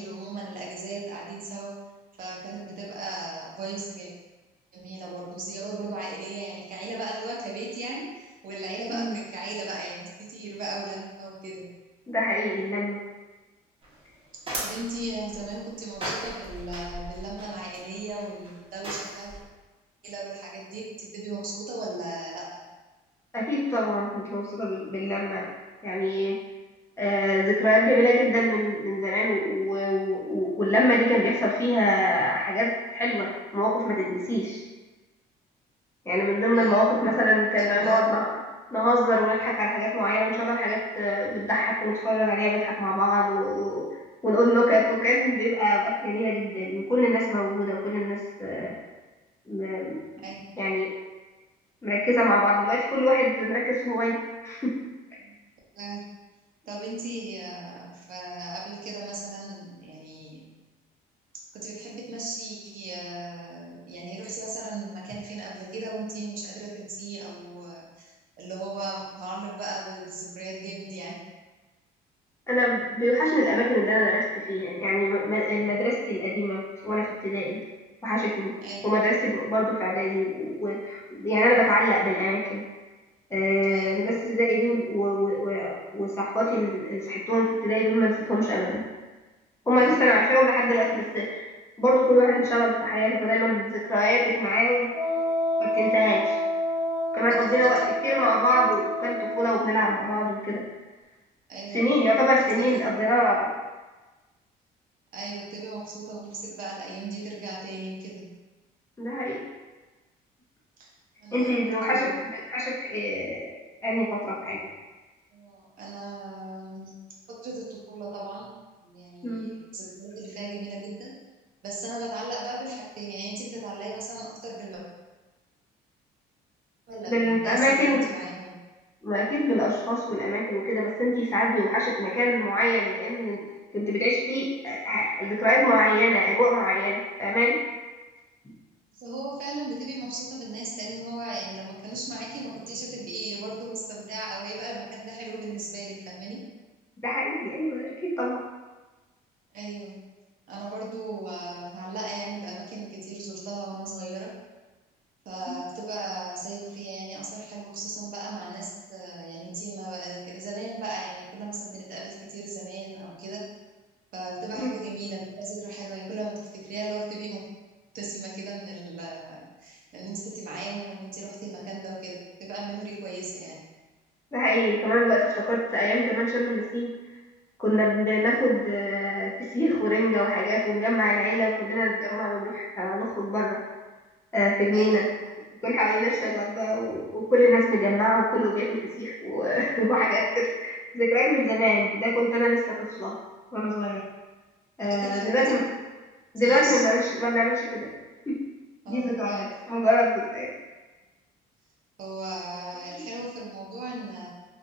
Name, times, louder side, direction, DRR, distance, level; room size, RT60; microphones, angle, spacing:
voice 1, 0.0-1.8 2.2-4.1 4.7-11.7 14.6-19.3 20.0-22.6 36.5-37.1 37.6-38.0 50.2-50.4 55.2-55.3 55.8-56.0 56.7-60.4 61.5-68.1 68.4-71.2 78.6-78.8 83.6-84.0 89.8-90.1 95.8-96.1 97.3-97.7 101.5-101.8 102.6-102.8 105.1-108.3 110.8-110.9 111.2-112.1 115.3-116.9 117.3-118.5 118.8-121.1 121.6-124.8 126.9-128.5 138.9-146.4 149.5-150.0 150.5-154.3 155.3-163.5 164.1-167.4 167.9-173.6 184.7-185.1 194.8-195.6 196.4-196.8 198.8-199.2 202.0-204.3, right 2 dB, 55° right, -3 dB, 0.7 m, -37 dB
voice 2, 12.1-13.0 23.3-25.5 25.8-26.4 27.0-34.6 36.1-38.4 38.7-43.9 44.2-48.7 49.5-50.0 50.6-50.9 51.8-54.7 72.5-77.6 78.0-78.5 78.8-82.6 83.3-88.8 89.7-91.5 91.8-94.9 95.6-96.4 97.1-100.6 101.7-103.5 109.0-109.4 111.3-113.5 113.8-114.6 119.2-119.5 127.1-128.1 129.0-133.4 133.7-137.6 138.5-138.6 147.0-148.4 155.5-155.6 164.6-164.7 174.3-176.9 177.6-183.6 184.3-185.0 185.6-193.1 193.5-194.1 194.8-195.6 196.3-197.9 198.3-198.4 198.9-200.5, left 1 dB, 15° left, -5 dB, 0.6 m, -24 dB
sound 1, 13.8-19.4, right 1 dB, 30° right, 1.0 m, -38 dB
Wind instrument woodwind instrument, 94.9-99.7, left 1 dB, 45° left, 0.8 m, -28 dB
2.6 x 2.4 x 2.6 m, 1.2 s
cardioid pair, 110°, 17 cm